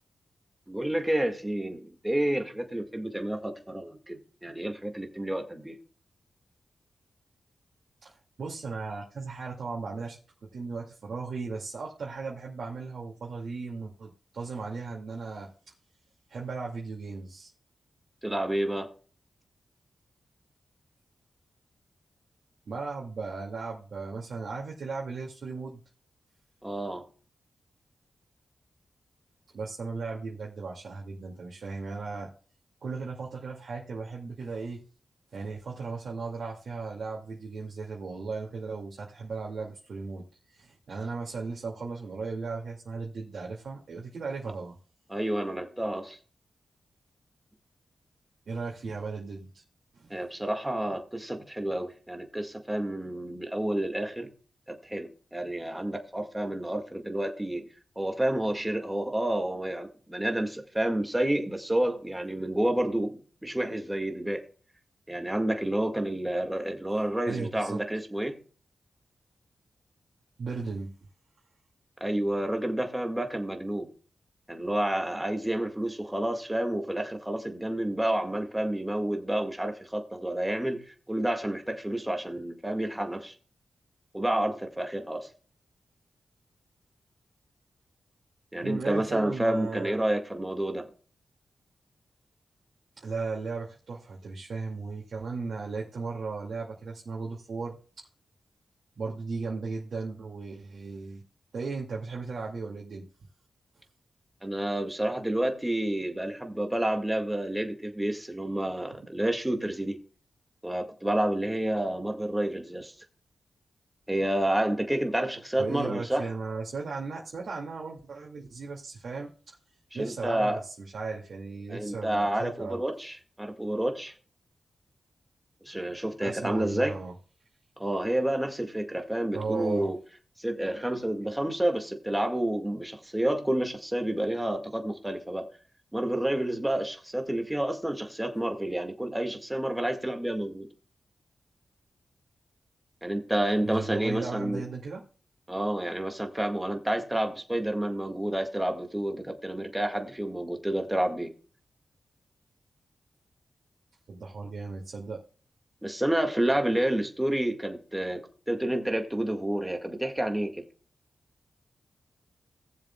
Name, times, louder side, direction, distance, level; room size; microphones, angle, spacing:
voice 1, 0.7-5.8 18.2-18.9 26.6-27.0 45.1-46.2 50.1-54.3 54.7-57.6 58.0-64.4 65.1-68.4 72.0-73.9 74.5-83.3 84.1-85.3 88.5-90.9 104.4-110.0 110.6-112.9 114.1-116.2 120.0-120.6 121.7-124.1 125.6-126.9 127.8-130.0 130.4-135.5 135.9-140.7 143.0-144.6 145.5-151.3 155.8-160.7, right 1 dB, 10° right, 1.9 m, -29 dB
voice 2, 8.0-10.2 10.5-15.5 16.3-17.5 22.7-25.8 29.5-32.3 32.8-34.8 35.3-40.2 40.5-44.7 48.5-49.6 49.9-50.2 67.2-67.8 70.4-70.9 88.6-90.0 93.0-98.1 99.0-101.2 101.5-103.0 109.0-109.1 115.6-119.3 119.9-122.8 126.2-127.1 129.3-129.9 143.6-145.0 154.1-155.2, right 4 dB, 70° right, 2.4 m, -36 dB
19.0 x 7.3 x 2.4 m
cardioid pair, 60°, 0 cm